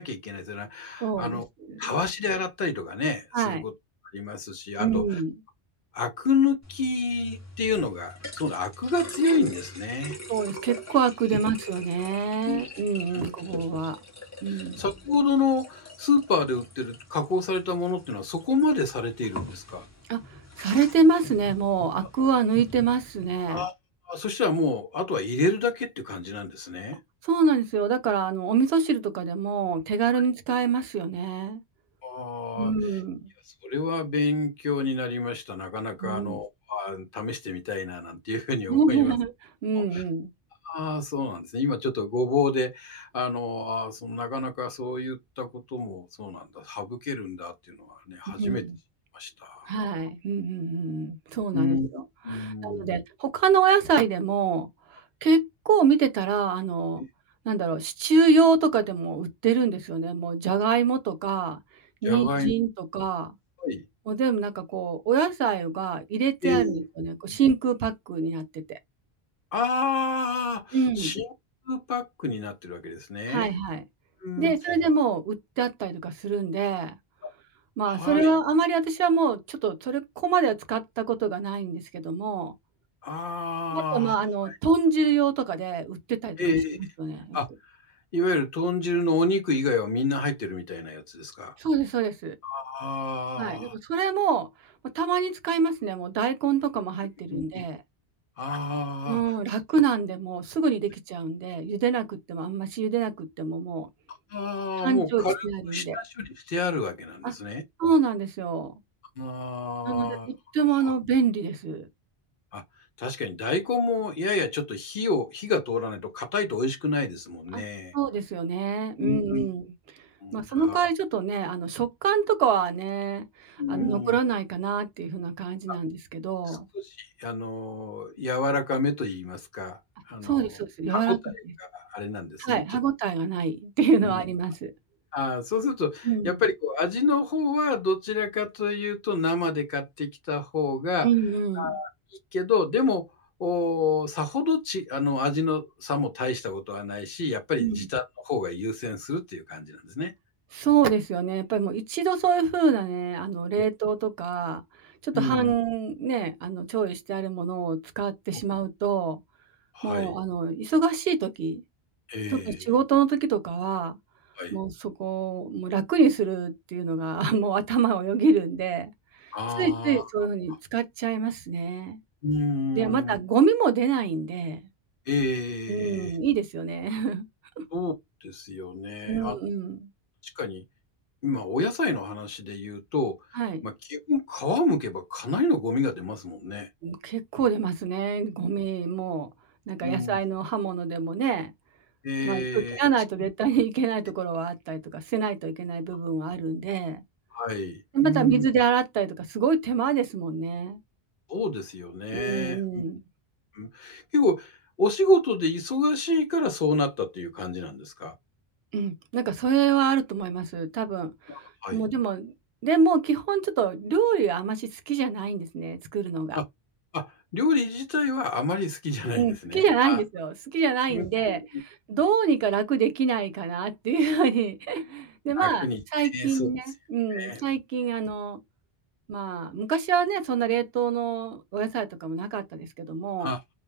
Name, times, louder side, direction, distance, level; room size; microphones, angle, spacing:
voice 1, 0.0-1.4 1.8-3.7 4.1-5.2 5.9-10.2 12.4-12.6 13.1-13.3 14.5-19.8 23.5-23.7 24.1-27.0 30.1-30.2 32.0-32.7 33.6-39.1 39.8-40.0 40.6-48.6 49.1-49.8 51.5-53.0 62.0-62.5 63.6-63.8 66.4-66.8 67.3-67.4 69.5-71.3 71.7-73.5 74.2-74.5 77.9-78.3 83.0-84.1 84.4-84.6 86.4-86.8 87.3-87.5 88.1-91.5 92.4-93.7 97.3-97.6 98.4-99.2 104.3-107.6 109.2-110.3 110.8-110.9 112.5-112.6 113.0-117.9 119.0-119.5 120.2-120.8 123.6-124.2 126.5-129.8 130.1-130.6 130.9-131.2 131.6-132.8 134.0-134.2 135.1-141.1 141.5-141.9 142.3-143.1 143.4-150.1 153.6-153.7 155.1-155.5 159.7-160.1 162.1-162.6 164.4-164.6 169.3-170.0 172.2-173.2 175.1-176.1 177.7-177.9 178.2-179.4 180.2-180.6 181.2-183.2 183.6-186.7 189.8-190.2 192.0-192.9 197.3-198.4 201.3-202.8 203.5-204.5 204.8-208.1 211.3-211.8 216.3-216.4 216.9-220.0 220.9-221.6 225.4-225.8 226.1-226.5 227.1-227.4 233.2-233.4, left 3 dB, 60° left, 0.8 m, -28 dB
voice 2, 1.0-1.4 1.7-2.0 3.3-3.6 4.8-5.3 10.3-14.0 14.4-14.8 20.1-20.2 20.6-23.7 27.2-31.6 32.6-33.3 36.0-36.4 38.7-39.3 39.6-40.3 48.4-48.8 49.7-52.0 52.3-54.7 55.2-57.0 57.5-61.6 62.0-63.3 64.1-68.4 68.7-68.8 70.7-71.2 73.3-73.8 74.4-77.0 77.8-82.5 83.7-86.4 87.0-87.4 91.6-92.4 93.4-94.5 94.9-97.8 99.1-103.9 104.8-106.0 107.2-107.3 107.8-108.7 109.9-111.9 117.5-117.6 117.9-119.6 120.3-126.7 130.2-131.2 132.4-134.7 136.0-136.4 141.0-141.8 147.6-147.9 150.5-154.6 155.0-159.2 159.8-161.6 162.3-163.9 164.5-168.9 169.6-172.0 172.8-174.6 175.7-177.2 177.6-177.7 179.1-179.8 183.3-183.6 186.8-189.3 189.7-191.5 192.2-197.0 197.9-200.8 202.1-203.0 208.7-211.1 211.7-212.3 212.6-216.4 219.1-221.4 221.9-225.7 225.9-228.4 229.1-233.3, right 6 dB, 75° right, 0.8 m, -25 dB
sound 1, 6.6-23.7, left 1 dB, 20° left, 0.6 m, -42 dB
2.2 x 2.2 x 3.1 m
omnidirectional pair, 1.1 m